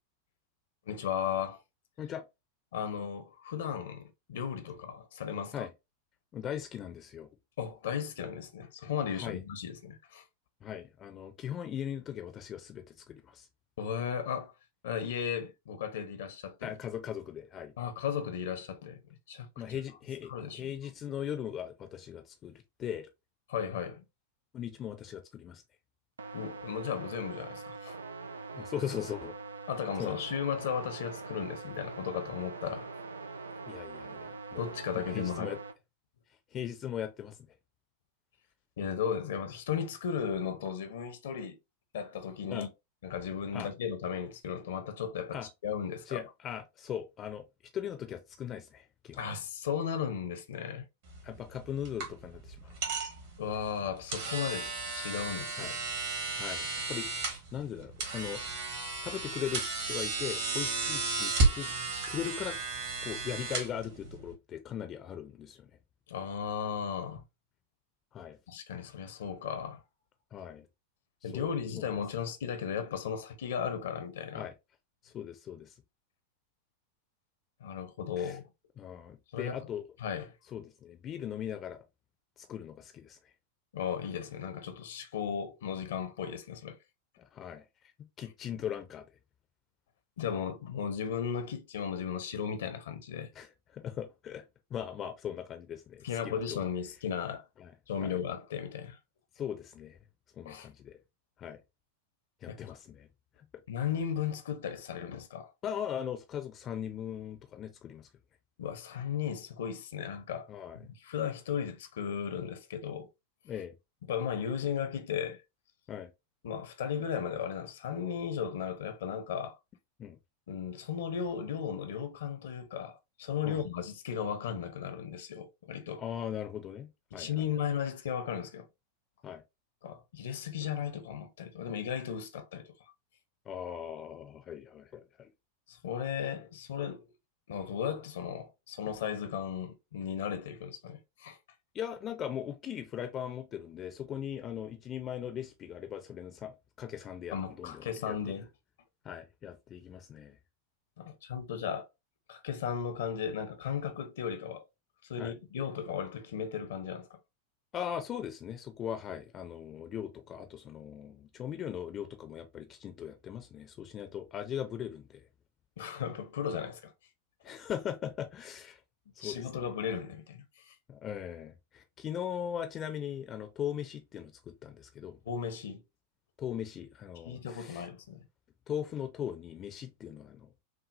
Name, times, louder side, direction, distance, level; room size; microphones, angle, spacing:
voice 1, 0.9-1.6 2.7-5.7 7.6-10.2 13.8-14.5 14.8-16.7 17.8-19.0 19.3-19.5 20.3-20.7 23.5-24.0 26.3-28.0 29.7-32.9 34.6-35.5 38.8-41.6 41.9-42.7 43.0-46.2 49.2-50.9 53.4-55.8 66.1-67.2 68.5-69.8 71.2-74.5 77.6-78.5 79.3-79.6 80.0-80.3 83.7-86.8 90.2-93.3 96.0-97.4 97.9-99.0 100.4-100.7 102.5-102.6 103.7-105.5 108.6-110.5 110.7-113.1 114.1-115.4 116.4-119.6 120.5-126.0 127.1-128.7 129.8-132.7 135.7-137.1 137.5-141.4 147.3-148.5 151.0-151.8 152.3-154.6 155.0-157.2 165.8-166.9 169.2-170.7 175.2-175.8 177.2-178.2, left 8 dB, 60° left, 0.8 m, -35 dB
voice 2, 6.3-7.3 9.2-9.4 10.6-13.5 16.6-17.7 19.6-23.1 24.5-25.6 28.5-29.4 30.0-30.2 33.7-34.7 34.9-35.6 36.5-37.4 42.5-42.7 43.5-43.7 45.3-45.5 46.1-47.4 47.7-49.2 51.2-52.7 55.6-55.7 56.3-58.4 59.0-61.7 62.1-62.6 63.0-65.7 68.1-68.4 70.3-70.7 71.3-71.9 74.3-74.5 75.0-75.7 78.2-78.4 78.8-79.9 80.5-81.8 82.4-83.2 87.2-87.6 88.2-89.1 93.4-93.5 93.7-94.5 94.7-96.6 97.6-97.7 98.0-98.2 99.4-100.0 100.4-101.0 101.4-101.6 102.4-103.1 105.6-108.1 110.5-110.8 113.5-113.7 115.9-116.1 120.0-120.2 123.5-123.6 126.0-127.5 129.2-129.4 133.5-135.3 141.7-148.2 149.0-150.4 155.2-155.3 157.7-165.2 167.4-168.8 169.2-169.7 170.9-174.3 174.6-175.2 176.4-177.9 178.7-180.5, left 9 dB, 30° left, 0.6 m, -39 dB
sound 1, 26.2-35.7, right 4 dB, 75° right, 0.4 m, -43 dB
sound 2, 51.1-64.3, right 3 dB, 55° right, 1.7 m, -34 dB
6.1 x 2.4 x 2.6 m
figure-of-eight pair, 90°, 0 cm